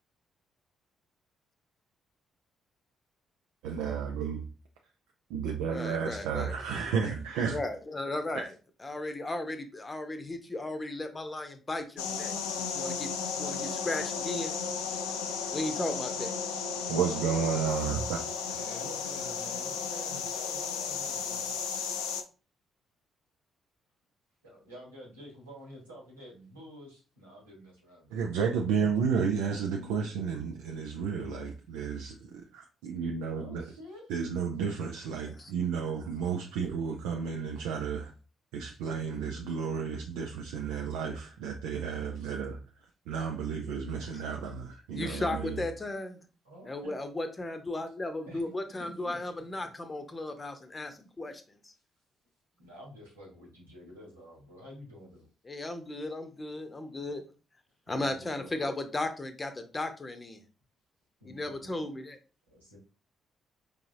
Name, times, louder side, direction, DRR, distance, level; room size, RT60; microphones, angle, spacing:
voice 1, 3.6-4.5 5.3-7.6 8.3-8.4 16.9-18.2 28.1-32.2 32.5-33.6 34.1-38.1 38.5-42.6 43.1-45.6, right 6 dB, 70° right, 2 dB, 0.4 m, -32 dB
voice 2, 5.7-6.8 7.5-8.5 8.8-12.3 12.7-14.5 15.5-16.3 35.4-35.5 44.0-44.2 44.9-46.2 46.6-51.7 55.4-57.2 57.9-60.4 61.3-62.2, left 2 dB, 25° left, 7 dB, 0.7 m, -36 dB
sound 1, 12.0-22.2, left 6 dB, 75° left, 0.4 m, -34 dB
voice 3, 18.5-21.5 24.4-29.0 29.6-30.1 32.3-32.4 33.2-34.1 42.2-42.3 46.4-47.0 48.2-48.4 48.8-49.7 51.1-51.3 52.6-55.3 57.0-57.2 57.9-58.5 61.2-61.7 62.5-62.8, equal, 85° right, -5 dB, 1.4 m, -50 dB
4.8 x 2.8 x 2.6 m, 0.34 s
figure-of-eight pair, 40°, 0 cm